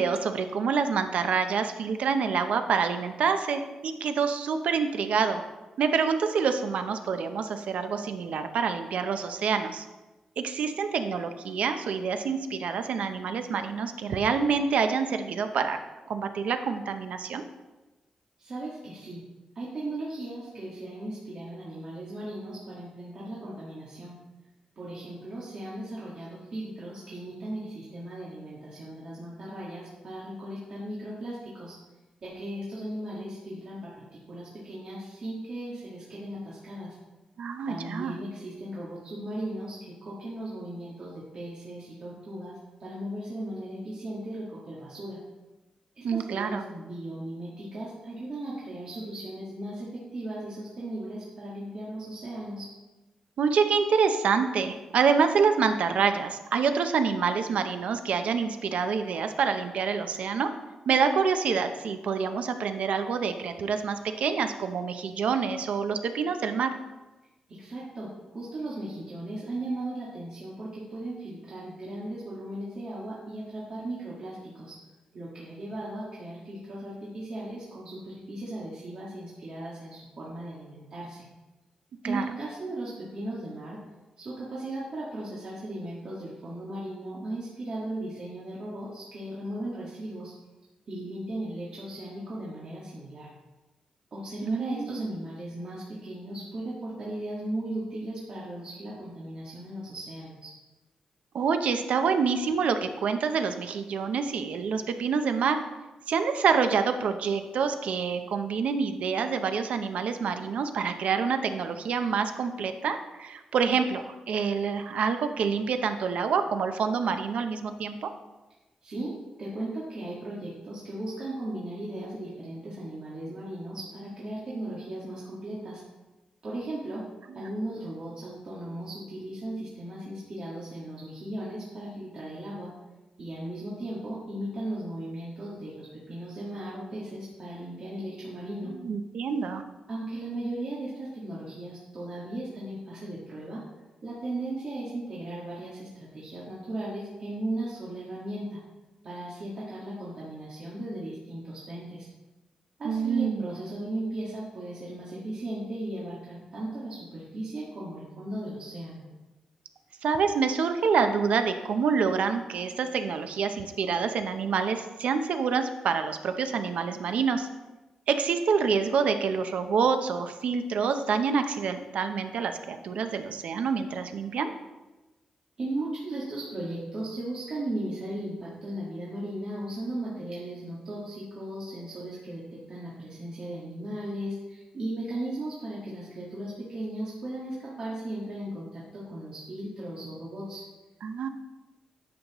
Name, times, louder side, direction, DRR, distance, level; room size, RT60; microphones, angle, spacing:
voice 1, 0.0-5.4 5.8-9.8 10.4-15.8 16.1-17.4 37.4-38.1 46.0-46.6 53.4-60.5 60.9-66.8 82.0-82.3 94.4-95.0 101.3-105.6 106.1-118.1 127.3-127.4 138.7-139.6 152.8-153.5 160.0-167.5 168.1-174.5 191.0-191.3, right 6 dB, 75° right, 8 dB, 0.6 m, -27 dB
voice 2, 18.4-19.2 19.5-24.1 24.8-31.7 32.2-36.9 37.7-45.2 45.9-52.7 67.6-74.7 75.1-81.2 82.0-83.8 84.2-90.3 90.9-93.3 94.1-100.5 118.8-119.1 119.4-125.8 126.4-127.0 127.3-132.7 133.2-138.7 139.9-143.6 144.0-148.6 149.0-152.1 152.8-159.0 175.6-190.6, right 1 dB, 45° right, -7 dB, 1.7 m, -37 dB
10.0 x 6.9 x 3.0 m, 1.1 s
wide cardioid pair, 170°, 2 cm